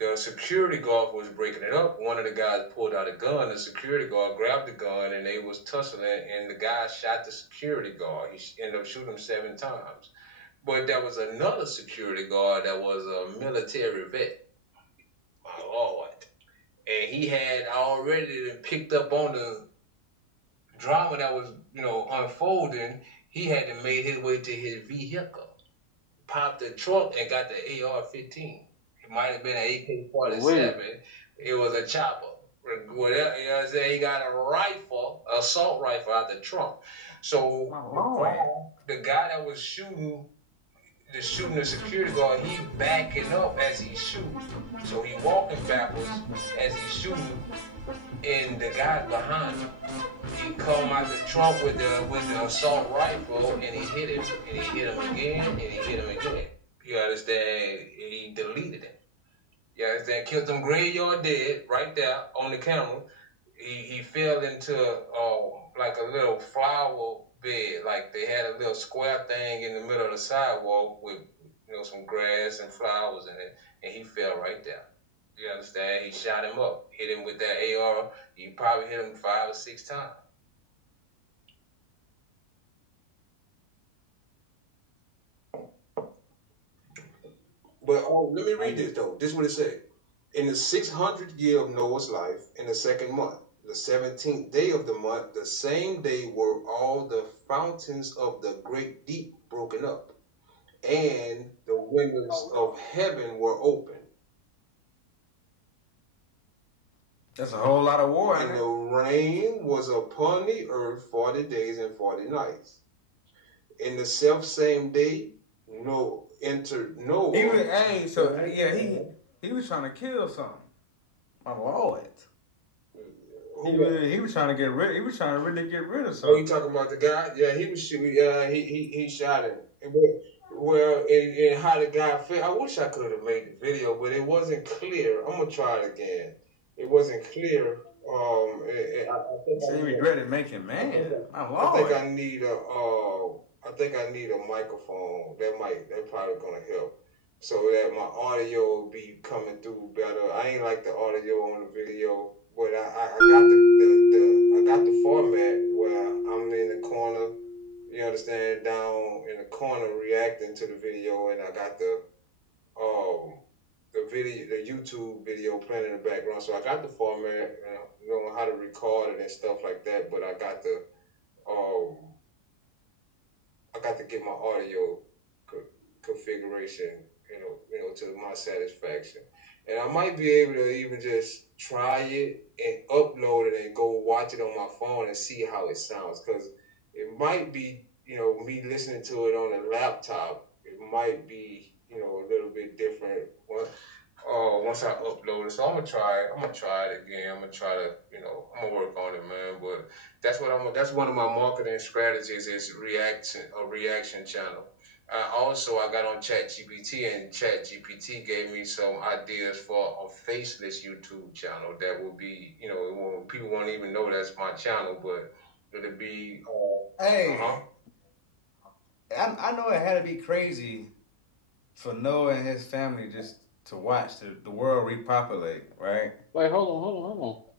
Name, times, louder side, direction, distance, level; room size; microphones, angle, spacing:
voice 1, 0.0-14.3 15.4-16.1 16.9-19.6 20.7-25.4 26.3-28.6 29.0-32.4 32.6-40.2 41.1-44.4 44.8-46.2 46.5-47.4 48.2-49.7 50.3-56.5 56.8-58.9 59.8-63.3 63.6-71.2 71.7-73.5 73.8-74.8 75.4-80.1 85.5-85.6 87.8-89.8 90.3-93.3 93.6-99.2 99.5-100.0 100.8-104.0 108.4-112.7 113.8-115.3 115.7-117.6 118.2-119.0 122.9-124.0 126.2-130.1 130.5-136.3 136.8-140.1 140.8-141.2 141.6-146.9 147.4-152.3 152.6-154.8 155.0-157.3 157.9-162.0 162.8-163.4 163.9-170.8 171.5-172.1 173.8-175.0 175.5-175.6 176.1-177.0 177.3-179.1 179.4-186.5 186.9-187.8 188.1-190.3 190.7-191.6 191.9-215.2 215.7-216.8 217.2-217.6, right 4 dB, 85° right, 1.9 m, -28 dB
voice 2, 30.2-30.7 88.6-88.8 102.3-102.7 226.3-227.3, left 7 dB, 80° left, 0.5 m, -27 dB
voice 3, 37.7-38.4 107.4-108.6 117.3-119.0 119.4-120.6 121.4-122.1 123.6-126.4 139.7-141.1 141.3-142.0 217.0-217.6 219.1-220.9 221.8-223.3 223.7-226.1, left 5 dB, 55° left, 1.1 m, -27 dB
sound 1, 41.2-56.4, right 2 dB, 30° right, 2.0 m, -35 dB
Mallet percussion, 153.2-157.2, left 1 dB, 10° right, 1.5 m, -19 dB
8.1 x 3.2 x 4.2 m
omnidirectional pair, 1.7 m